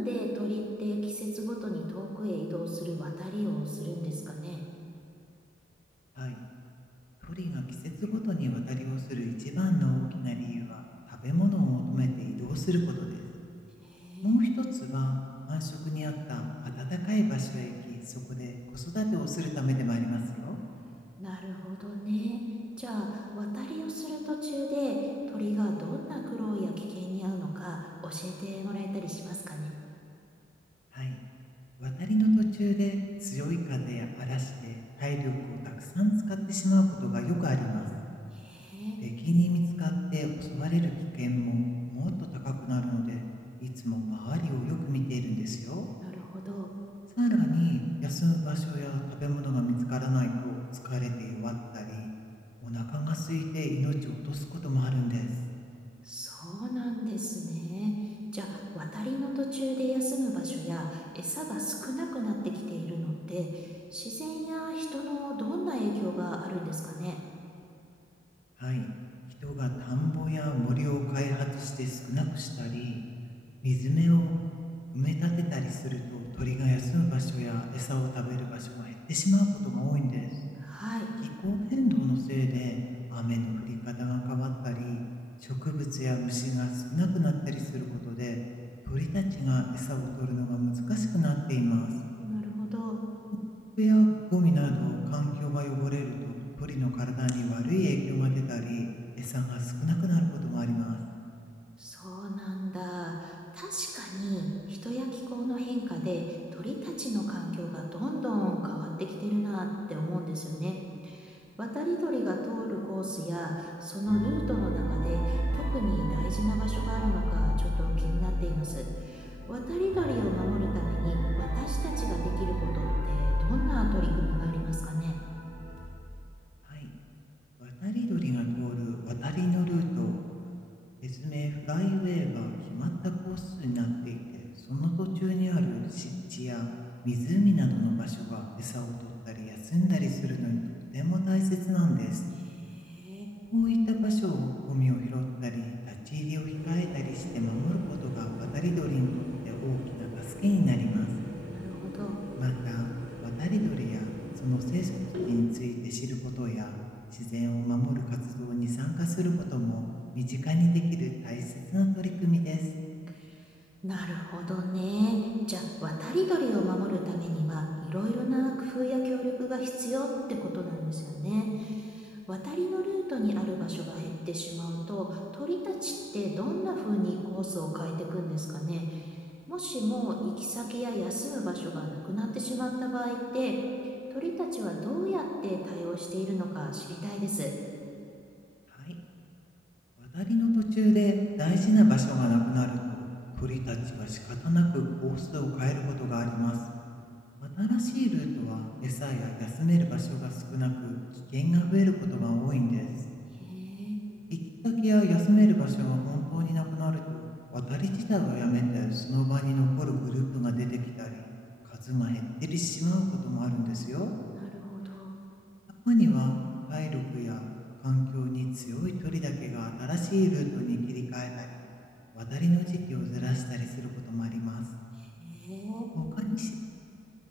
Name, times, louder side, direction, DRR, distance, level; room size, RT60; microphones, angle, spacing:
voice 1, 0.0-4.6 13.8-14.4 21.2-22.4 22.8-29.7 38.4-39.0 46.0-46.7 56.0-67.2 80.6-81.1 92.2-93.0 101.8-110.8 111.0-125.2 142.6-143.3 151.5-152.2 163.8-179.1 179.5-183.6 184.1-187.6 203.4-204.0 214.3-215.1 225.2-225.9, equal, 5° right, -2 dB, 1.6 m, -33 dB
voice 2, 7.2-7.6 8.1-10.8 11.1-13.2 14.2-15.2 15.5-18.0 18.4-20.6 30.9-31.2 31.8-37.9 39.0-42.1 42.4-43.2 43.6-45.9 47.2-50.6 50.8-52.1 52.6-55.3 68.6-68.9 69.4-73.0 73.6-74.3 74.9-80.3 81.4-82.8 83.1-85.0 85.4-88.4 88.9-91.9 93.8-98.9 99.2-101.0 126.6-126.9 127.6-130.2 131.0-136.7 137.0-142.2 143.5-149.1 149.4-151.1 152.4-152.9 153.2-154.1 154.4-154.9 155.3-156.8 157.1-158.0 158.4-159.9 160.1-161.4 161.7-162.7 188.7-188.9 190.0-193.1 193.3-196.6 197.4-201.0 201.3-202.9 204.6-210.7 211.0-211.3 211.7-214.1 215.8-216.4 216.7-217.5 217.8-221.6 222.1-224.6 225.9-226.5, equal, 50° left, 2 dB, 1.3 m, -29 dB
sound 1, 114.1-125.8, equal, 35° right, 2.8 m, -30 dB
sound 2, 146.5-155.3, left 1 dB, 65° right, 3.8 m, -41 dB
15.0 x 7.1 x 9.5 m, 2.6 s
head